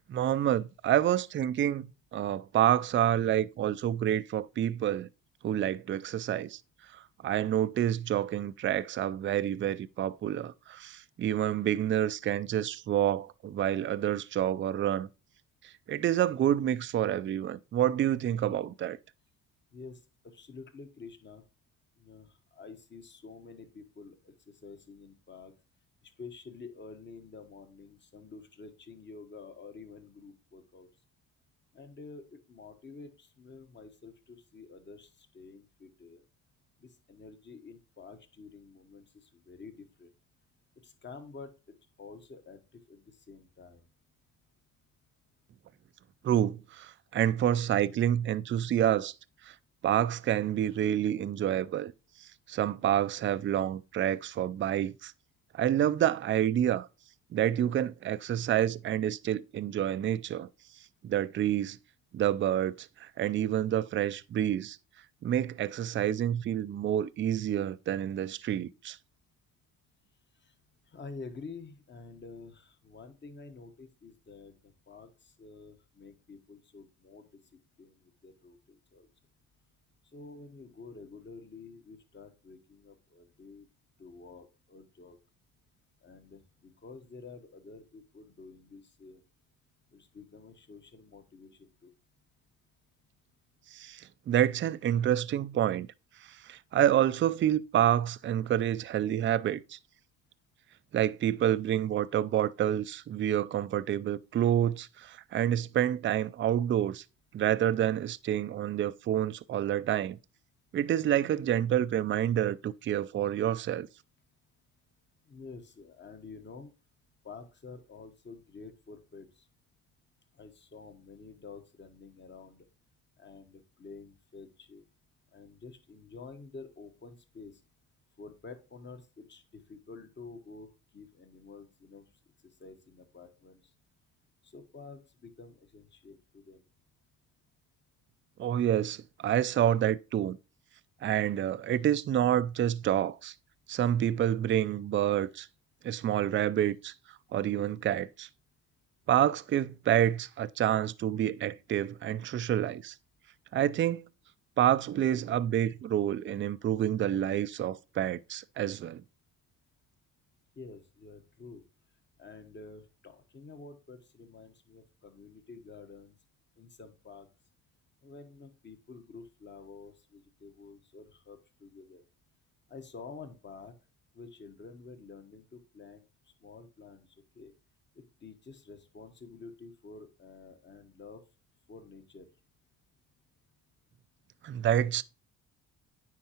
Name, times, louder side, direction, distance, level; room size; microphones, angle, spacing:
voice 1, 0.1-5.1 5.4-6.6 6.9-15.1 15.6-19.0 46.2-49.1 49.4-49.5 49.8-51.9 52.2-55.1 55.5-56.9 57.3-60.5 61.0-61.8 62.1-64.8 65.2-69.0 93.7-95.9 96.3-99.8 100.9-107.0 107.3-110.2 110.7-113.9 138.4-140.4 141.0-143.3 143.7-145.5 145.8-146.9 147.3-148.3 149.1-152.9 153.5-154.0 154.6-159.0 184.4-185.0, right 11 dB, 35° right, 0.4 m, -28 dB
voice 2, 19.7-21.4 22.0-25.5 26.0-30.9 31.7-36.2 36.8-40.1 40.8-43.8 70.4-70.5 70.9-77.3 77.8-79.1 80.1-83.7 84.0-85.2 86.0-89.2 89.9-91.9 115.2-116.7 117.2-119.5 120.3-122.7 123.2-124.8 125.3-127.6 128.2-132.0 132.6-133.6 134.4-136.6 160.6-161.6 162.2-166.2 166.6-167.3 168.0-172.0 172.7-173.7 174.1-176.0 176.4-177.1 177.3-177.5 177.9-181.2 181.7-182.3, left 4 dB, 30° left, 1.2 m, -49 dB
9.5 x 4.6 x 2.9 m
supercardioid pair, 80°, 35 cm